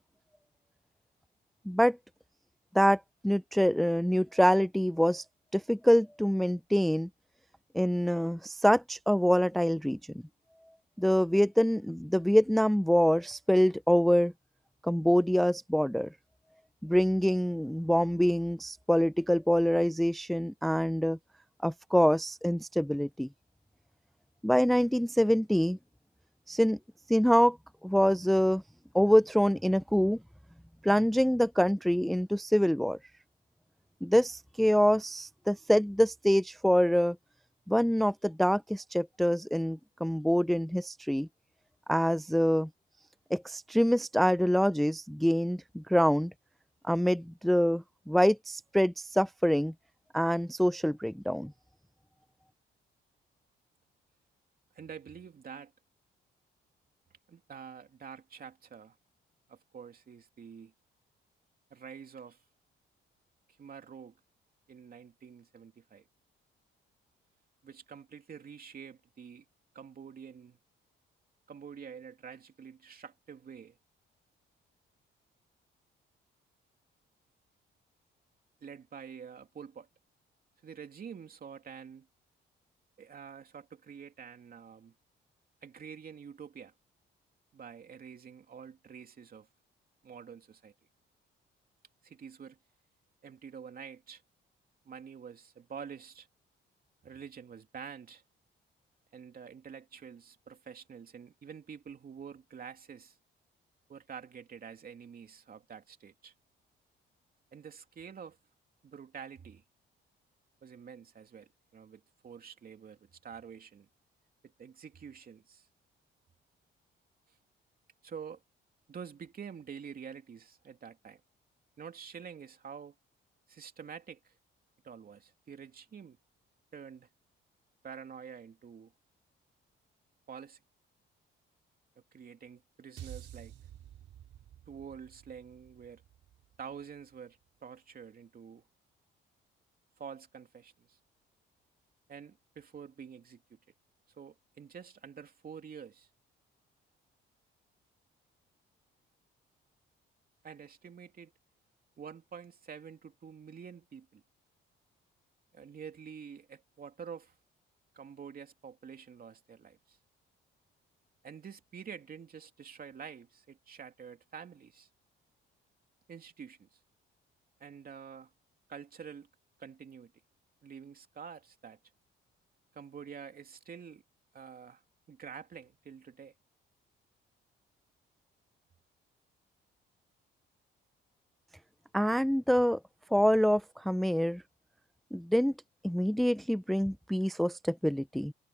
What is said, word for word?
But that neutra- uh, neutrality was difficult to maintain in uh, such a volatile region. The Vietnam, the Vietnam War spilled over Cambodia's border, bringing bombings, political polarization, and, uh, of course, instability. By nineteen seventy, Sin- Sihanouk was uh, overthrown in a coup, plunging the country into civil war. This chaos that set the stage for uh, one of the darkest chapters in Cambodian history as uh, extremist ideologies gained ground amid the widespread suffering and social breakdown. And I believe that uh, dark chapter, of course, is the rise of Khmer Rouge in nineteen seventy-five, which completely reshaped the Cambodian Cambodia in a tragically destructive way, led by uh, Pol Pot. So the regime sought an uh, sought to create an um, agrarian utopia by erasing all traces of modern society. Cities were emptied overnight, money was abolished, religion was banned, and uh, intellectuals, professionals, and even people who wore glasses were targeted as enemies of that state. And the scale of brutality was immense as well, you know, with forced labor, with starvation, with executions. So those became daily realities at that time. You know what's chilling is how systematic it all was. The regime turned paranoia into policy, you know, creating prisoners like Tuol Sleng, where thousands were tortured into false confessions and before being executed. So, in just under four years, an estimated one point seven to two million people, uh, nearly a quarter of Cambodia's population, lost their lives. And this period didn't just destroy lives, it shattered families, institutions, and uh, cultural continuity, leaving scars that Cambodia is still uh, grappling till today. And the fall of Khmer didn't immediately bring peace or stability.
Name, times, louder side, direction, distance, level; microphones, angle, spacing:
voice 1, 1.7-2.0 2.7-5.2 5.5-7.1 7.7-10.0 11.0-14.3 14.8-16.1 16.8-21.2 21.6-23.3 24.4-25.8 26.5-26.8 27.1-27.6 27.8-28.6 28.9-30.2 30.8-33.0 34.0-37.2 37.7-41.3 41.9-42.7 43.3-46.3 46.8-49.7 50.1-51.5 181.9-182.8 183.1-184.4 185.1-185.5 185.8-188.3, equal, ahead, 0.5 m, -25 dB
voice 2, 54.7-55.7 57.3-59.0 59.5-60.7 61.7-62.4 63.6-64.1 64.7-66.0 67.6-69.4 69.7-70.6 71.5-73.8 78.6-79.9 80.6-82.1 83.0-84.9 85.6-86.7 87.5-89.5 90.0-90.7 92.0-92.6 93.2-94.2 94.9-96.3 97.0-98.2 99.1-103.2 103.9-106.3 107.5-108.4 108.8-109.6 110.6-113.9 114.4-115.7 118.0-118.4 118.9-121.2 121.8-122.9 123.5-124.3 124.8-126.2 126.7-127.1 127.8-128.9 130.3-130.6 132.1-133.5 134.7-136.0 136.6-138.6 140.0-141.0 142.1-143.6 144.2-146.1 150.4-151.3 152.0-154.2 155.5-157.3 157.9-160.0 161.2-164.9 166.1-166.8 167.6-168.3 168.7-169.3 169.6-170.1 170.6-171.8 172.7-174.0 174.3-174.8 175.1-176.3, right 7 dB, 50° right, 2.9 m, -47 dB
sound 1, 133.0-137.3, right 11 dB, 75° right, 5.8 m, -51 dB
cardioid pair, 90°, 20 cm